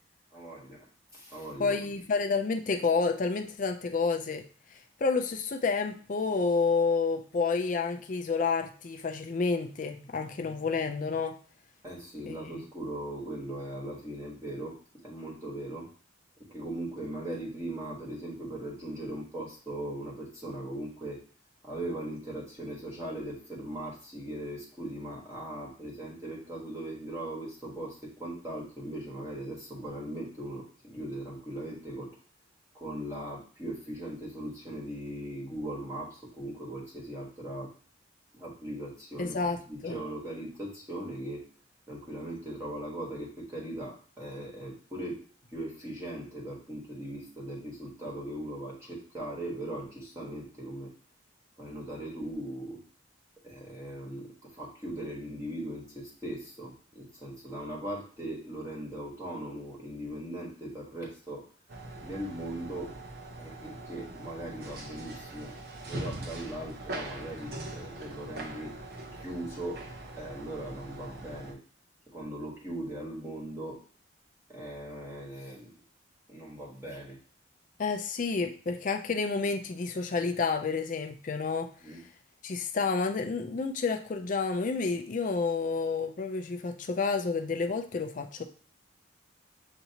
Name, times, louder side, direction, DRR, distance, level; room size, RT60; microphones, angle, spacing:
voice 1, 0.3-1.9 11.8-14.8 15.0-15.9 16.5-21.2 21.6-32.1 32.7-37.7 38.3-41.5 41.9-45.2 45.5-50.9 51.6-52.8 53.4-61.5 62.0-63.0 63.4-65.6 65.9-68.7 69.1-69.9 70.2-71.6 72.1-73.8 74.5-75.7 76.3-77.2 81.8-82.0, right 1 dB, 15° right, -5 dB, 1.3 m, -39 dB
voice 2, 1.6-4.4 4.7-11.4 12.3-12.6 39.2-40.0 77.8-81.7 82.4-88.4, left 4 dB, 40° left, 6 dB, 0.4 m, -30 dB
sound 1, 61.7-71.5, right 2 dB, 50° right, 0.7 m, -42 dB
6.8 x 2.7 x 2.8 m, 0.40 s
head